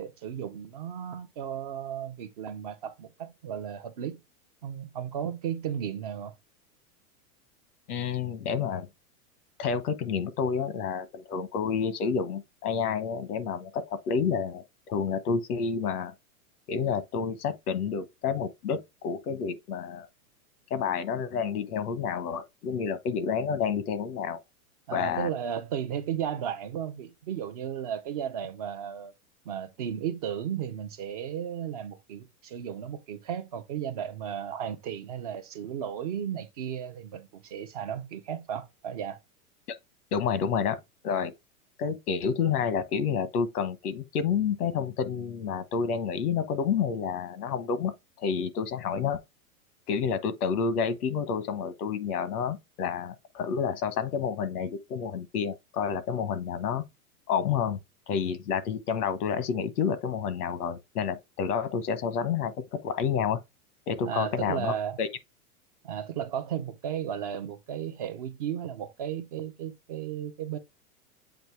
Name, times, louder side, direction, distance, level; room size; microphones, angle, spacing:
voice 1, 0.0-4.2 4.6-6.3 24.9-29.1 29.5-39.2 64.0-65.0 65.8-70.6, right 9 dB, 30° right, 0.4 m, -34 dB
voice 2, 7.9-8.9 9.6-16.1 16.7-20.1 20.7-24.4 24.9-25.3 39.7-39.8 40.1-40.8 41.0-41.3 41.8-47.9 48.2-49.2 49.9-56.8 57.3-57.8 58.1-63.4 63.9-65.1, left 6 dB, 85° left, 1.2 m, -29 dB
7.8 x 2.7 x 4.5 m
supercardioid pair, 155°, 44 cm